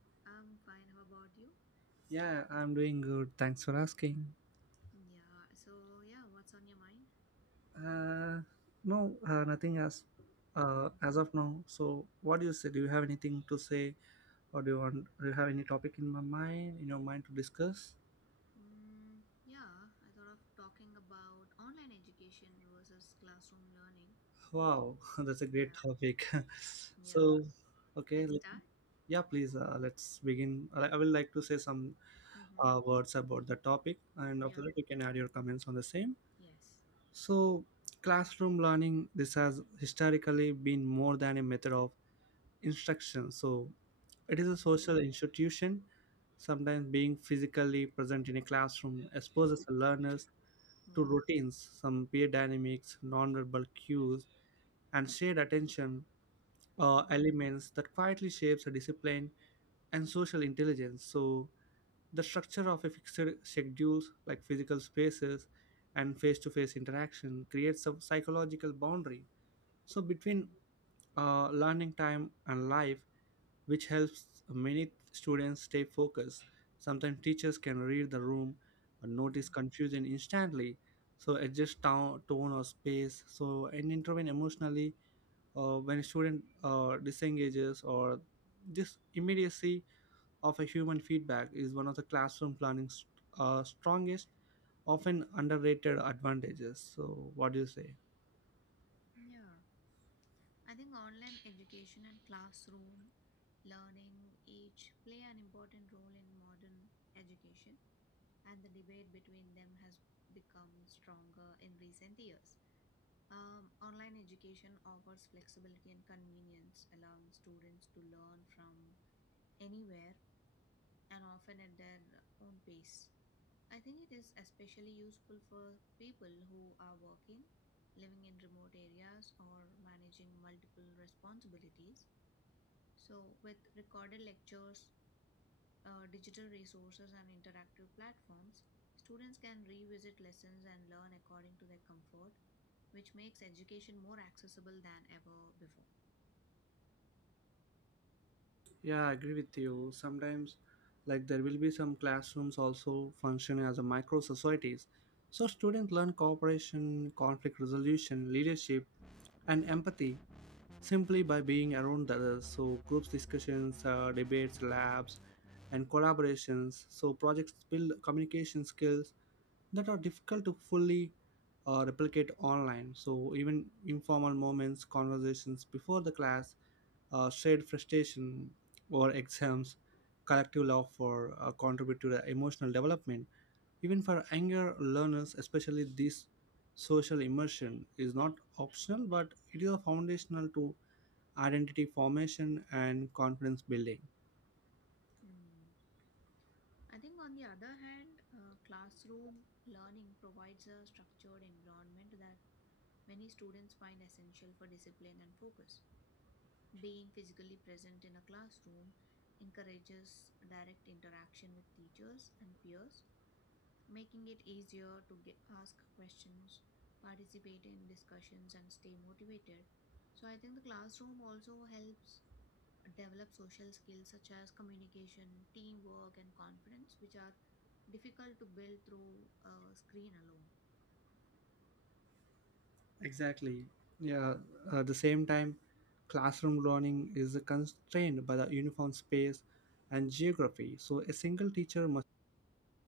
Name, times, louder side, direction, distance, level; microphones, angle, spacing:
voice 1, 0.2-1.6 4.8-7.1 10.2-10.4 10.9-11.2 18.5-24.2 25.5-25.9 27.0-27.4 28.1-28.7 32.3-32.7 34.4-34.7 36.4-36.8 44.6-45.0 48.1-48.2 49.4-49.5 50.9-51.2 56.9-57.3 70.3-70.5 79.2-79.5 99.1-99.7 100.4-103.1 103.6-107.8 108.4-110.0 110.3-112.5 113.3-119.0 119.6-120.2 121.1-123.1 123.7-127.5 127.9-132.0 133.0-134.9 135.8-138.6 139.0-142.4 142.9-145.9 179.9-180.1 195.2-195.8 196.9-202.4 203.1-205.8 206.7-209.1 209.4-213.0 213.9-216.6 217.0-219.7 220.1-222.2 222.8-227.4 227.9-230.5, left 2 dB, 75° left, 5.1 m, -58 dB
voice 2, 2.1-4.3 7.7-8.4 8.8-10.0 10.6-13.9 14.5-17.9 24.5-27.5 28.0-28.4 29.1-31.9 32.3-36.1 37.1-37.6 38.0-41.9 42.6-43.7 44.3-45.8 46.5-50.2 51.0-54.2 54.9-56.0 56.8-59.3 59.9-61.5 62.1-65.4 65.9-69.2 69.9-70.5 71.2-73.0 73.7-74.2 74.5-76.5 76.9-78.6 79.0-80.8 81.3-84.9 85.5-88.2 88.6-89.8 90.4-93.0 93.3-94.2 94.9-98.0 148.8-150.5 151.1-154.8 155.3-158.8 159.5-160.2 160.8-165.2 165.7-169.1 169.7-171.1 171.7-176.5 177.1-178.5 178.9-179.7 180.3-183.3 183.8-186.2 186.8-190.7 191.4-194.0 233.0-233.7 234.0-235.6 236.1-239.4 239.9-242.0, right 3 dB, 85° right, 0.9 m, -35 dB
sound 1, 101.3-103.1 103.3-103.4 103.8-103.9, right 12 dB, 55° right, 5.8 m, -64 dB
sound 2, 159.0-165.8, equal, 5° left, 5.9 m, -56 dB
head